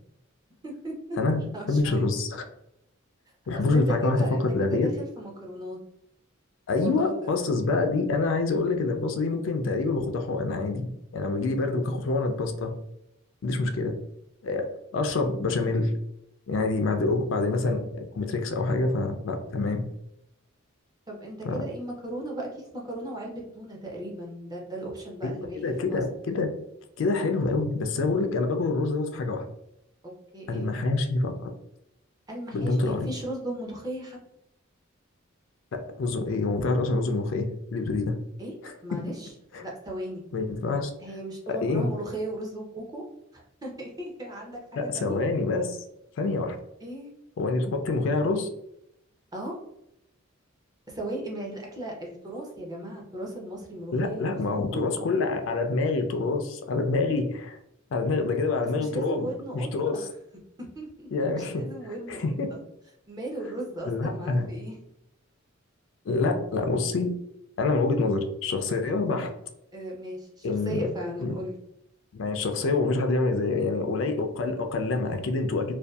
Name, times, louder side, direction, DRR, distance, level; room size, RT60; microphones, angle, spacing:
voice 1, 0.6-2.0 3.7-4.4 4.7-5.8 6.7-7.3 21.1-26.0 30.0-30.7 32.3-34.2 38.4-38.5 38.8-39.3 39.6-40.2 41.0-43.0 43.3-45.2 46.8-47.1 49.3-49.6 50.9-55.0 58.7-59.7 59.9-60.1 60.6-61.1 61.3-62.6 63.1-64.8 68.7-68.8 69.7-71.6, right 1 dB, 20° right, -2 dB, 0.5 m, -36 dB
voice 2, 1.7-2.4 3.5-4.9 6.7-12.7 13.4-13.9 14.4-14.7 14.9-15.9 16.5-19.8 21.4-21.6 25.2-26.5 27.0-29.4 30.5-31.5 32.5-33.1 35.7-38.2 38.6-39.0 39.5-39.7 40.3-40.9 41.5-41.9 44.8-45.8 46.2-46.6 47.4-48.5 53.9-57.6 57.9-59.3 59.5-60.0 61.1-61.6 62.1-62.5 63.9-64.5 66.1-67.1 67.6-69.3 70.4-70.9 71.2-71.4 72.1-75.7, left 3 dB, 65° left, 5 dB, 0.4 m, -26 dB
2.6 x 2.2 x 2.2 m, 0.80 s
head